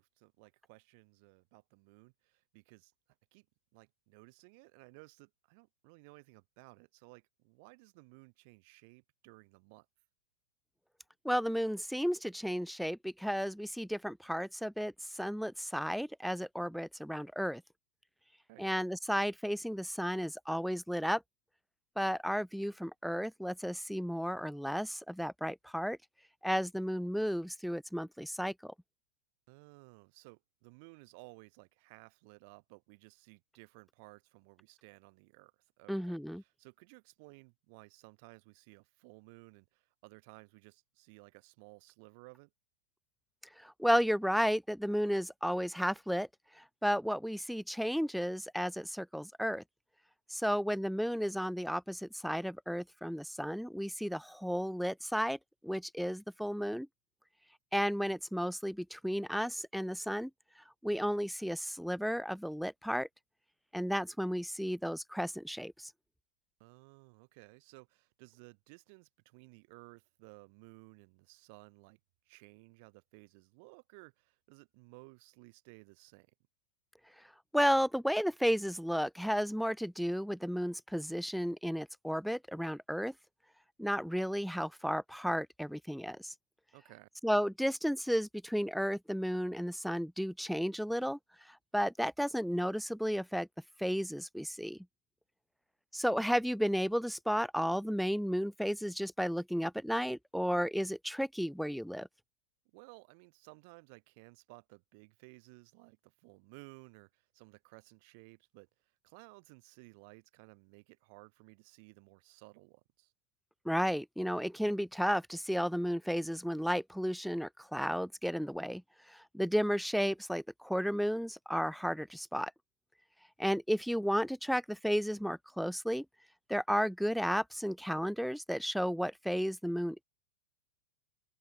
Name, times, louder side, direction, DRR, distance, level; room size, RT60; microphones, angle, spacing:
voice 1, 0.0-2.9 3.3-3.5 3.7-9.9 18.5-18.6 29.5-42.5 66.6-72.0 72.2-76.3 86.7-87.1 102.7-113.1, right 31 dB, 40° right, 4.2 m, -57 dB
voice 2, 11.2-17.6 18.6-21.2 22.0-26.0 26.4-28.7 35.9-36.4 43.6-46.3 46.6-49.6 50.3-55.4 55.6-56.9 57.7-60.3 60.8-63.1 63.7-65.9 77.5-83.1 83.8-86.3 87.2-91.2 91.5-93.5 93.8-94.8 95.9-102.1 113.7-118.8 119.1-122.5 123.4-126.1 126.5-130.0, equal, ahead, 0.3 m, -33 dB
open air
supercardioid pair, 170°, 0 cm